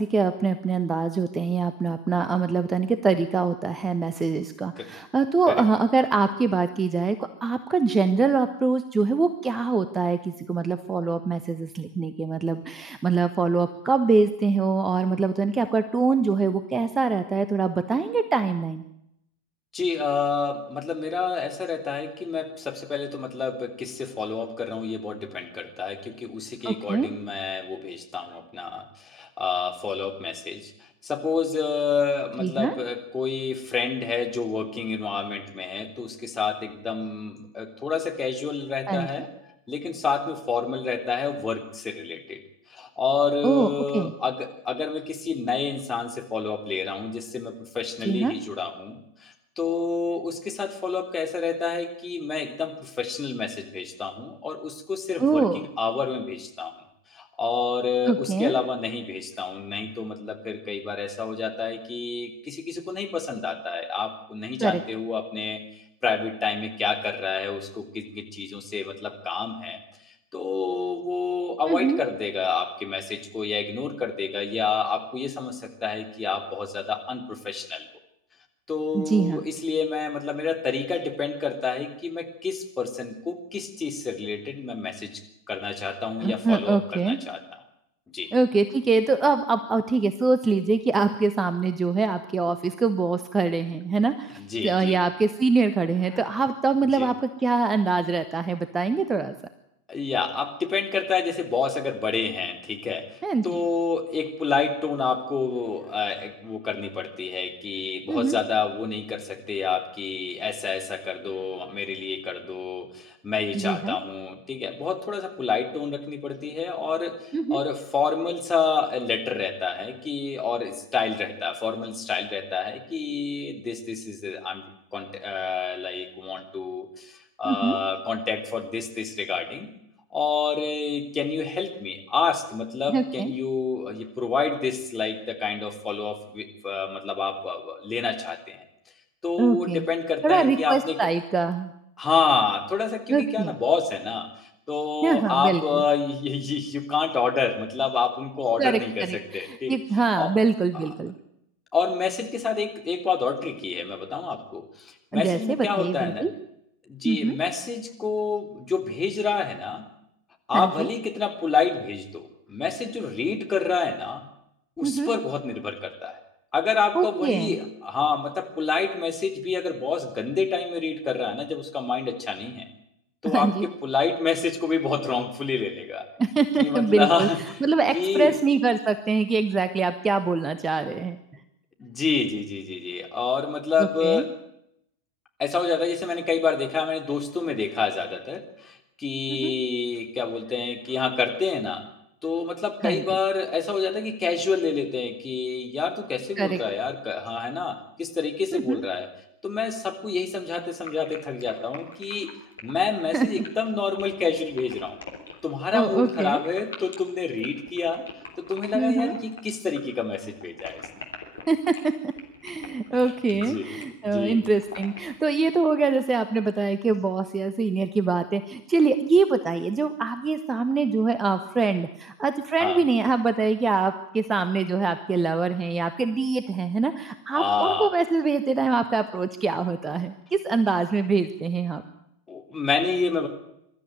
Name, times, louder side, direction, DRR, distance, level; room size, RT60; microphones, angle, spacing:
voice 1, 0.0-18.8 26.6-27.1 32.4-32.7 38.9-39.1 43.4-44.1 48.0-48.3 55.2-55.6 58.1-58.5 64.6-64.8 71.7-72.0 78.9-79.4 86.2-87.2 88.3-99.3 103.2-103.4 108.1-108.4 113.5-114.0 117.3-117.6 127.4-127.8 132.9-133.3 139.4-139.9 140.2-141.7 143.1-143.6 145.0-145.8 148.6-148.8 149.3-151.1 155.1-156.3 157.0-157.4 160.5-160.9 164.8-165.1 166.9-167.5 173.3-173.7 176.2-177.3 177.6-181.2 183.8-184.2 189.3-189.5 192.8-193.0 196.4-196.6 198.5-198.8 203.1-203.3 205.7-206.4 208.7-209.1 211.5-212.1 212.4-231.8, right 4 dB, 15° right, 11 dB, 1.2 m, -24 dB
voice 2, 19.7-30.7 31.0-39.3 39.7-42.4 42.7-56.8 57.1-65.6 66.0-69.8 70.3-77.9 78.7-85.1 85.5-87.4 88.1-88.3 94.4-95.0 96.9-97.1 99.9-103.0 103.4-124.6 124.9-129.7 130.1-138.6 139.2-141.0 142.0-144.3 144.7-149.8 150.2-150.3 151.7-156.2 156.9-159.9 160.5-164.2 164.8-166.2 166.5-172.7 173.2-176.1 176.6-177.6 177.9-178.3 181.8-184.3 185.4-191.8 192.2-199.1 199.4-202.3 202.6-205.0 205.4-208.1 208.4-210.8 213.3-213.7 214.0-214.4 222.6-222.8 227.4-227.9 232.3-233.3, left 5 dB, 15° left, 3 dB, 3.5 m, -28 dB
sound 1, 200.5-215.2, left 5 dB, 70° left, 3.3 m, -40 dB
24.0 x 13.0 x 9.3 m, 0.77 s
figure-of-eight pair, 90°, 0 cm